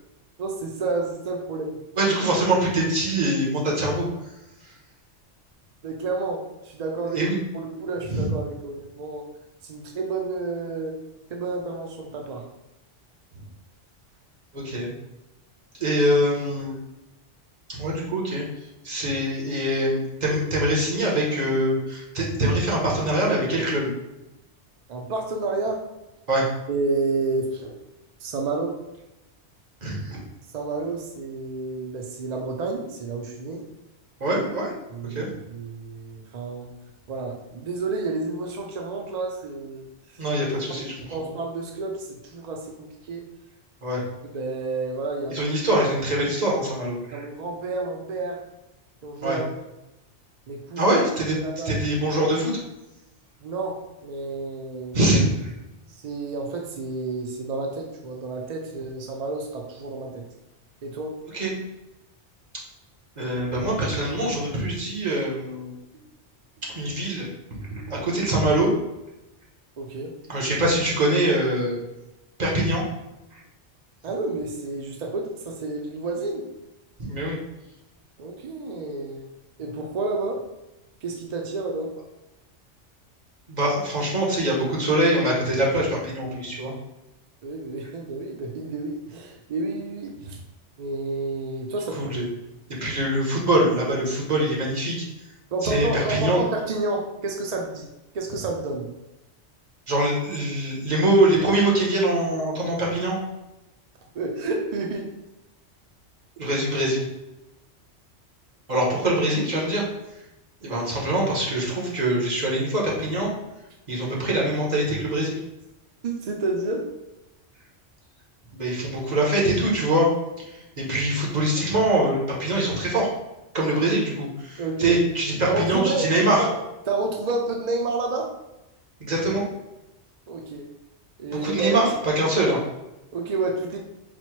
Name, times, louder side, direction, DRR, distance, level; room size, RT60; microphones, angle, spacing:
voice 1, 0.4-1.8 5.8-7.2 7.5-9.2 9.6-11.0 11.3-12.4 24.9-25.8 26.7-27.8 28.2-28.7 30.5-33.6 34.3-34.4 34.9-36.7 37.1-39.9 41.1-43.2 44.3-45.5 45.8-45.9 47.1-48.4 49.0-49.7 50.5-51.0 51.3-51.8 53.4-55.1 56.0-60.2 60.8-61.1 69.8-70.1 74.0-76.5 78.2-79.3 79.6-80.4 81.0-81.9 87.4-90.4 90.8-92.1 95.5-97.9 98.1-98.9 104.1-105.1 116.0-116.9 124.6-125.0 125.4-126.6 126.9-128.3 130.3-130.7 131.2-131.8 133.1-133.8, right 3 dB, 60° right, 1 dB, 0.4 m, -30 dB
voice 2, 2.0-4.1 7.1-7.4 8.1-8.3 14.5-14.9 15.8-16.7 17.7-18.4 18.8-23.9 26.3-26.4 29.8-30.2 34.2-34.7 35.1-35.3 40.2-40.9 43.8-44.0 45.3-47.2 49.2-49.4 50.8-51.4 51.6-52.5 54.9-55.5 61.3-61.5 63.2-65.7 66.7-67.3 67.7-68.7 70.3-71.8 72.4-72.8 77.0-77.4 83.5-86.7 92.0-92.3 92.8-95.0 95.6-96.4 99.9-103.2 106.4-107.0 108.7-109.8 110.6-113.3 113.9-115.4 118.5-120.1 120.8-123.1 123.5-126.4 129.0-129.4 131.2-132.6, right 1 dB, 40° right, -3 dB, 1.1 m, -23 dB
4.3 x 2.1 x 4.4 m, 0.96 s
omnidirectional pair, 1.2 m